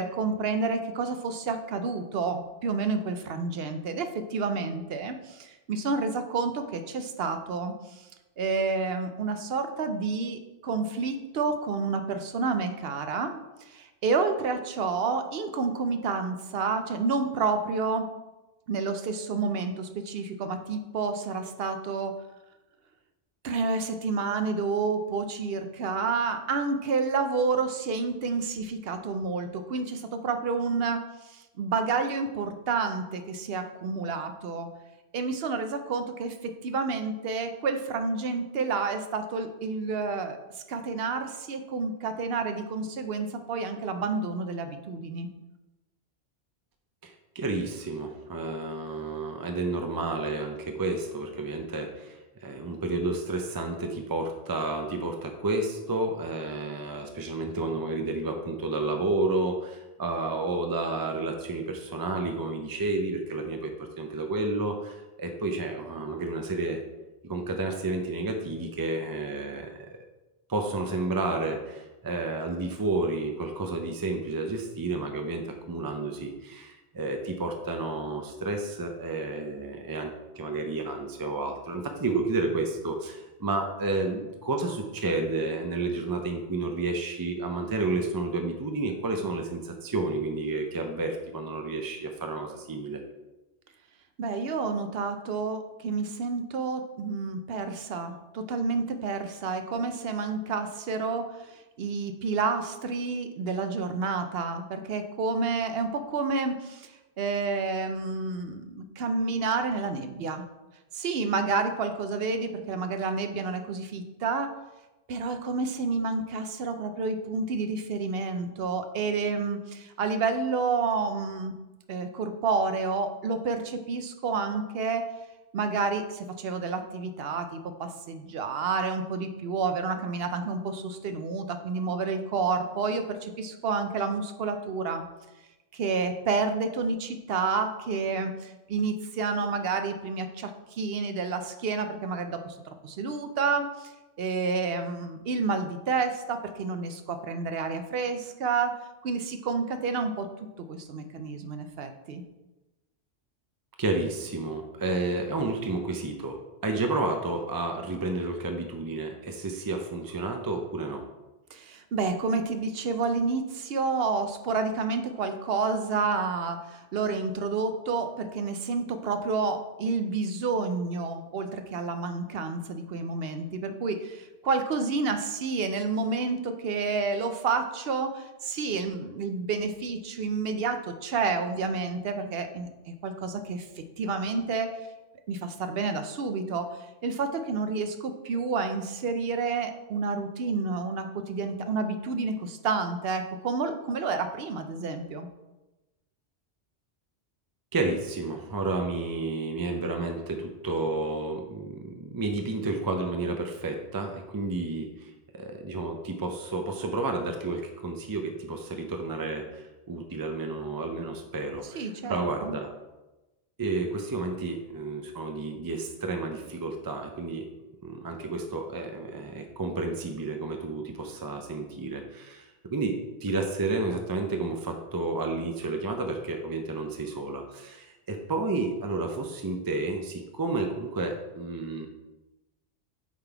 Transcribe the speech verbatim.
comprendere che cosa fosse accaduto più o meno in quel frangente ed effettivamente mi son resa conto che c'è stato, ehm, una sorta di conflitto con una persona a me cara e oltre a ciò, in concomitanza, cioè non proprio nello stesso momento specifico, ma tipo sarà stato tre settimane dopo circa, anche il lavoro si è intensificato molto, quindi c'è stato proprio un bagaglio importante che si è accumulato e mi sono resa conto che effettivamente quel frangente là è stato il il scatenarsi e concatenare di conseguenza poi anche l'abbandono delle abitudini. Chiarissimo, ehm, ed è normale anche questo, perché ovviamente, ehm, un periodo stressante ti porta ti porta a questo, ehm, specialmente quando magari deriva appunto dal lavoro, uhm, o da relazioni personali come mi dicevi, perché alla fine poi è partito anche da quello, e poi c'è, uhm, magari una serie di concatenarsi di eventi negativi che, ehm, possono sembrare, ehm, al di fuori qualcosa di semplice da gestire, ma che ovviamente accumulandosi ehm, ti portano stress e e anche magari ansia o altro. Infatti ti volevo chiedere questo, ma, ehm, cosa succede nelle giornate in cui non riesci a mantenere quelle che sono le tue abitudini e quali sono le sensazioni quindi che che avverti quando non riesci a fare una cosa simile? Beh, io ho notato che mi sento, mhmm, persa, totalmente persa. È come se mancassero i pilastri della giornata, perché è come è un po' come, ehm, camminare nella nebbia. Sì, magari qualcosa vedi perché magari la nebbia non è così fitta, però è come se mi mancassero proprio i punti di riferimento, ehm, a livello, mhmm, ehm, corporeo lo percepisco anche magari se facevo dell'attività tipo passeggiare un po' di più o avere una camminata anche un po' sostenuta, quindi muovere il corpo, io percepisco anche la muscolatura che perde tonicità, che iniziano magari i primi acciacchini della schiena perché magari dopo sto troppo seduta, ehm, il mal di testa perché non esco a prendere aria fresca, quindi si concatena un po' tutto questo meccanismo in effetti. Chiarissimo. Ehm, ho un ultimo quesito: hai già provato a riprendere qualche abitudine e se sì ha funzionato oppure no? Beh, come ti dicevo all'inizio, sporadicamente qualcosa l'ho reintrodotto perché ne sento proprio il bisogno, oltre che alla mancanza di quei momenti. Per cui qualcosina sì, e nel momento che lo faccio, sì, il il beneficio immediato c'è ovviamente, perché è è qualcosa che effettivamente mi fa star bene da subito. E il fatto è che non riesco più a inserire una routine, una quotidianità, un'abitudine costante, ecco, como come lo era prima ad esempio. Chiarissimo, ora mi mi è veramente tutto mhmm, mi hai dipinto il quadro in maniera perfetta e quindi, ehm, diciamo ti posso posso provare a darti qualche consiglio che ti possa ritornare utile, almeno almeno spero. Sì, Allora certo. guarda, ehm, questi momenti, mhmm, sono di di estrema difficoltà e quindi, mhmm, anche questo è è comprensibile come tu ti possa sentire. E quindi ti rassereno esattamente come ho fatto all'inizio della chiamata perché ovviamente non sei sola. E poi, allora, fossi in te, siccome comunque, mhmm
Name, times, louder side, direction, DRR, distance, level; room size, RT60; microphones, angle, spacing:
voice 1, 0.0-8.1 8.4-13.4 13.7-18.1 18.7-22.2 23.4-34.7 35.1-40.4 40.7-45.3 94.2-101.3 101.8-110.4 110.9-114.5 115.1-121.5 121.9-125.0 125.5-135.0 135.7-143.9 144.2-148.8 149.0-150.3 150.6-152.2 161.5-184.7 185.3-186.7 187.0-195.3 211.7-212.5, right 4 dB, 65° right, 8 dB, 0.8 m, -29 dB
voice 2, 47.0-66.8 67.2-70.0 70.5-93.0 153.8-161.0 197.7-212.7 213.6-217.5 217.8-231.9, right 3 dB, 35° right, 4 dB, 0.3 m, -31 dB
7.3 x 3.8 x 4.5 m, 1.0 s
omnidirectional pair, 1.2 m